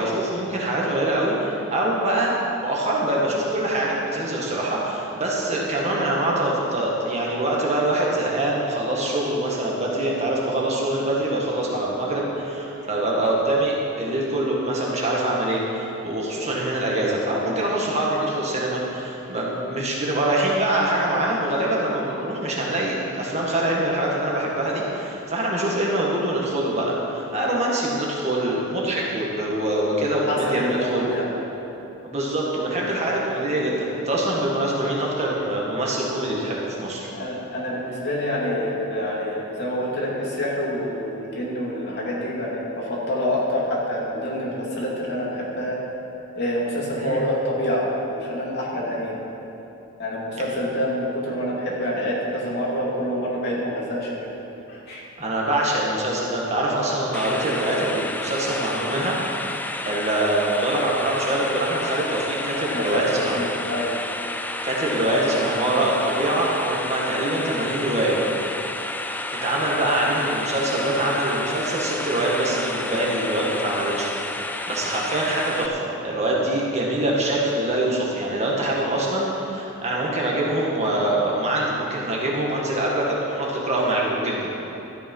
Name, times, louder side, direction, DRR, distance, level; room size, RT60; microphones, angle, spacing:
voice 1, 0.0-31.1 32.0-37.1 47.0-47.2 55.2-63.4 64.6-68.2 69.4-75.8 76.0-84.5, right 1 dB, 30° right, -3 dB, 1.8 m, -24 dB
voice 2, 30.2-31.3 37.1-45.8 46.4-49.1 50.0-54.3 54.7-55.1 62.6-63.9, equal, 50° left, -5 dB, 2.7 m, -27 dB
sound 1, 57.1-75.7, left 2 dB, 10° left, 0.3 m, -31 dB
13.0 x 10.0 x 5.5 m, 3.0 s
head